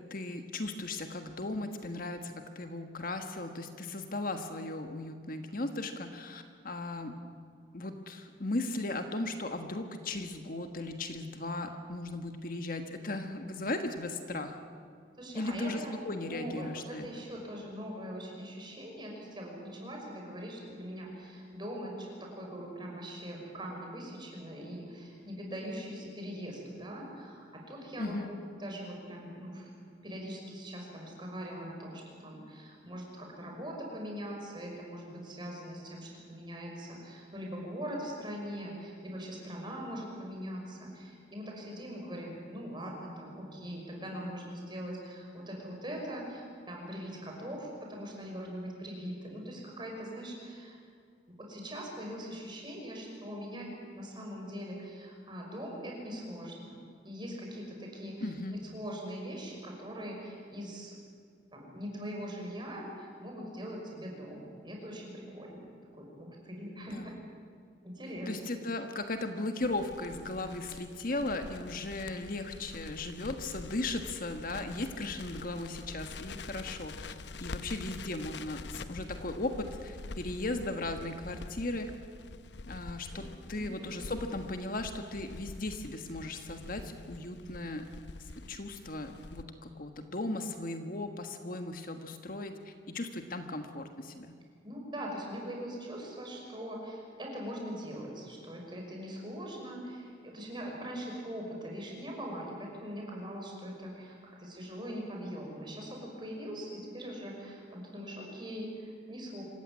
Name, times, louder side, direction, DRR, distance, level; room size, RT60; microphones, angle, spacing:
voice 1, 0.0-7.2 7.7-14.6 15.3-17.1 28.0-28.3 58.2-58.6 66.8-67.1 68.3-77.1 77.4-81.9 82.6-87.9 88.2-94.3, left 2 dB, 50° left, 6 dB, 1.5 m, -37 dB
voice 2, 15.2-16.0 16.3-29.7 30.0-50.8 51.4-53.7 53.9-58.3 58.7-60.9 61.5-65.7 65.9-67.1 67.8-68.3 82.7-83.2 83.5-83.9 94.6-109.4, equal, 25° right, 0 dB, 5.9 m, -42 dB
Crackle, 69.6-89.4, left 3 dB, 70° left, 0.7 m, -46 dB
25.5 x 15.5 x 9.8 m, 2.2 s
head